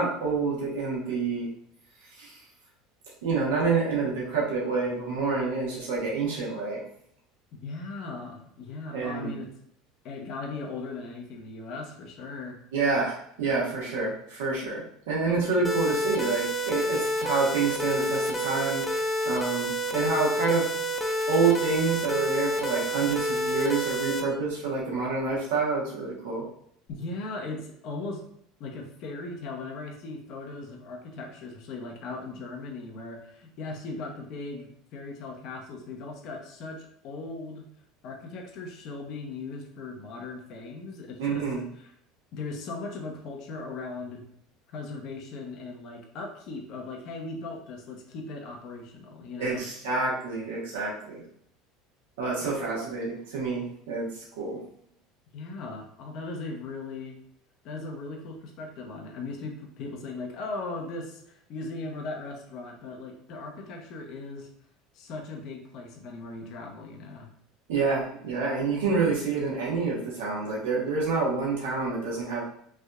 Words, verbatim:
not old in the, you know, not in a, in a decrepit way, but more in, in just like an ancient way. Yeah, yeah. Well, I And mean, it's it gotta be older than anything in the U S for sure. yeah, yeah, for sure, for sure. And, and it's really cool to see, like, it, it's how things stand the test of time, um, and how kind of old things that were there for like hundreds of years are repurposed for like the modern lifestyle. It's really cool. Yeah, it's almost like a fairy tale whenever I see photos of architecture, especially like out in Germany, where yes, you've got the big fairy tale castles, but you've also got such old architecture still being used for modern things. It's just hmm there's so much of a culture around preservation and like upkeep of like, hey, we built this, let's keep it operational, you know? Exactly, exactly. Oh, it's so fascinating to me. It's cool. Yeah. Oh, that is a really that is a really cool perspective on it. I'm used to people saying like, "Oh, this museum or that restaurant," but like the architecture is such a big place if anywhere you travel, you know. Yeah, yeah, and you can really see it in any of the towns. Like there, there's not one town that doesn't have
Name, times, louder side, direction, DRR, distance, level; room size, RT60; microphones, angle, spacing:
voice 1, 0.0-1.5 2.2-2.4 3.2-6.8 8.9-9.4 12.7-18.8 19.2-20.7 21.3-26.4 41.2-41.6 49.4-51.2 52.2-54.6 67.7-72.4, right 4 dB, 85° right, -5 dB, 1.0 m, -28 dB
voice 2, 7.5-9.5 10.0-12.6 26.9-28.2 28.6-37.7 38.0-41.5 41.7-41.9 42.3-44.2 44.7-49.7 52.4-52.6 55.3-57.2 57.6-64.5 64.9-67.3, left 3 dB, 60° left, 1 dB, 0.7 m, -38 dB
sound 1, 15.6-24.2, equal, 10° left, 0.6 m, -29 dB
3.3 x 2.6 x 2.3 m, 0.69 s
hypercardioid pair, 90°, 0 cm